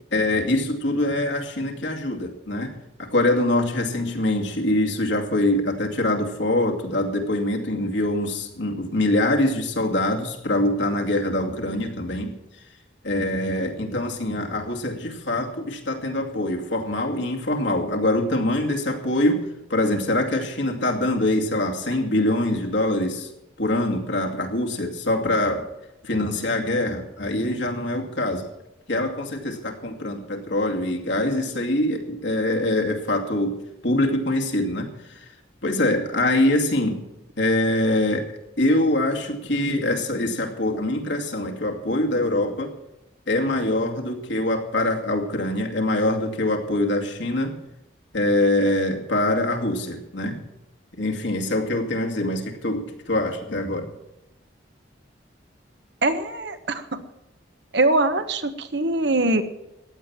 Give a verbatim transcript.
É, isso tudo é a China que ajuda, né? A Coreia do Norte recentemente, e isso já foi até tirado foto, dado depoimento, enviou uns um, milhares de soldados para lutar na guerra da Ucrânia também. É, então, assim, a, a Rússia de fato está tendo apoio formal e informal. Agora, o tamanho desse apoio, por exemplo, será que a China está dando aí, sei lá, cem bilhões de dólares por ano para a Rússia só para financiar a guerra? Aí já não é o caso. Que ela com certeza está comprando petróleo e gás, isso aí é, é- é fato público e conhecido, né? Pois é, aí assim, é, eu acho que essa, esse apoio, a minha impressão é que o apoio da Europa é maior do que o a- para a Ucrânia, é maior do que o apoio da China é, para a Rússia, né? Enfim, esse é o que eu tenho a dizer, mas o que que tu, o que que tu acha até agora? É, eu acho que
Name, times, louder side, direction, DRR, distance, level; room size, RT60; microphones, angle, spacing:
voice 1, 0.1-2.7 3.0-12.4 13.0-23.3 23.6-25.6 26.0-28.4 28.9-33.6 33.8-35.3 35.6-37.0 37.4-38.3 38.6-42.7 43.3-47.6 48.1-50.4 51.0-53.9, left 1 dB, 70° left, 1 dB, 2.5 m, -24 dB
voice 2, 56.0-57.0 57.7-59.4, right 2 dB, 60° right, 10 dB, 1.2 m, -22 dB
15.5 x 10.0 x 7.3 m, 0.92 s
head